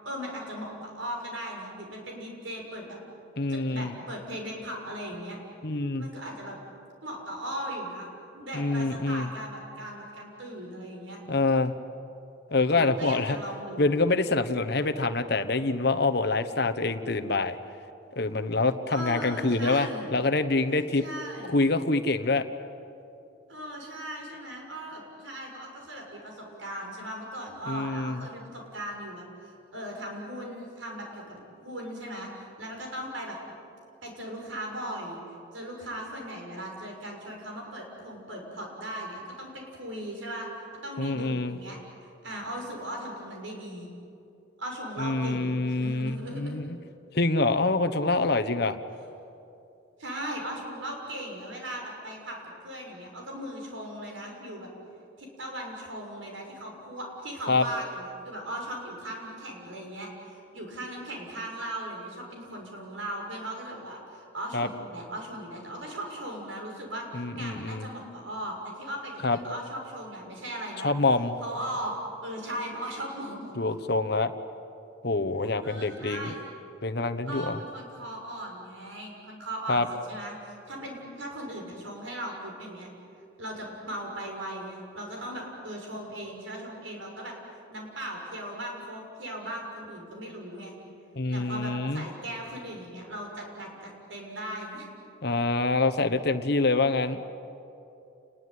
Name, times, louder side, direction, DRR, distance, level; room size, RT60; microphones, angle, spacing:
voice 1, 0.0-3.0 3.5-5.4 6.0-6.6 7.0-8.1 8.3-11.2 12.7-13.9 18.9-20.1 21.0-21.6 23.5-32.3 32.6-33.4 34.0-35.2 35.5-40.5 40.8-43.9 44.6-46.6 50.0-52.4 52.6-54.7 55.2-70.9 71.4-72.0 72.2-73.5 75.6-76.5 77.3-82.9 83.4-87.3 87.7-90.7 91.3-94.9, right 1 dB, 75° right, 0 dB, 6.8 m, -38 dB
voice 2, 3.4-3.9 5.6-6.1 8.5-9.3 11.3-11.7 12.5-13.4 13.8-17.6 18.2-21.0 21.5-22.4 27.7-28.2 41.0-41.6 45.0-46.8 47.1-48.8 57.5-57.6 64.5-64.7 67.1-67.9 69.2-69.4 70.8-71.4 73.6-74.3 75.0-76.3 76.8-77.6 79.7-79.9 91.1-92.0 95.2-97.2, left 3 dB, 55° left, 11 dB, 1.1 m, -26 dB
29.5 x 21.0 x 9.6 m, 2.7 s
head